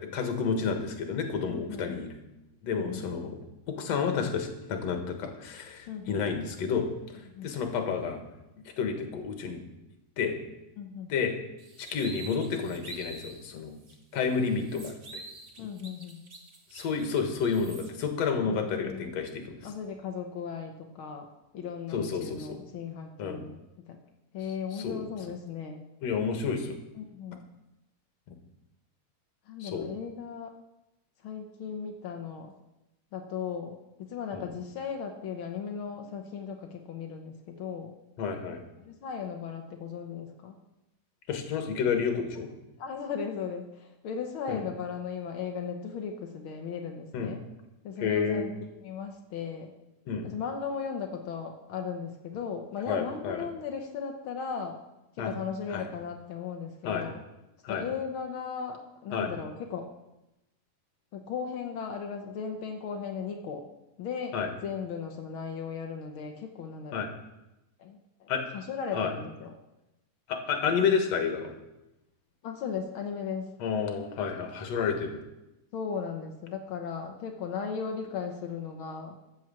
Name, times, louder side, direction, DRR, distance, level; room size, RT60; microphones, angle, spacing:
voice 1, 0.1-2.1 2.6-3.4 3.7-6.9 7.4-8.2 8.8-9.6 10.2-10.4 11.1-11.3 11.8-13.8 14.1-15.2 16.7-19.6 21.9-22.5 23.2-23.4 24.8-25.0 26.0-26.8 28.3-28.4 29.6-29.9 34.3-34.4 38.2-38.6 41.3-42.5 44.5-44.6 47.1-47.3 48.0-48.5 50.1-50.3 52.9-53.5 55.2-55.3 55.7-55.8 56.8-57.1 57.6-57.8 59.1-59.3 64.3-64.5 66.9-67.1 68.3-68.6 68.9-69.1 70.3-71.5 73.6-75.2, left 6 dB, 60° left, 4 dB, 2.4 m, -30 dB
voice 2, 1.5-2.0 2.7-3.1 5.9-6.2 7.3-7.6 10.8-11.1 15.6-16.2 18.4-19.1 19.6-21.3 21.5-24.0 24.3-25.8 26.9-27.4 29.5-30.5 31.2-32.5 33.1-37.9 38.8-40.6 42.8-47.4 47.8-48.5 48.8-49.7 50.2-54.8 55.2-57.2 57.7-59.9 61.1-63.7 64.0-64.4 64.6-67.0 67.8-69.5 72.4-73.5 75.7-79.2, left 6 dB, 90° left, 3 dB, 1.1 m, -37 dB
sound 1, 11.6-13.4 13.9-14.0 14.3-17.9, right 2 dB, 60° right, 0.7 m, -46 dB
14.0 x 6.2 x 7.4 m, 0.95 s
omnidirectional pair, 3.7 m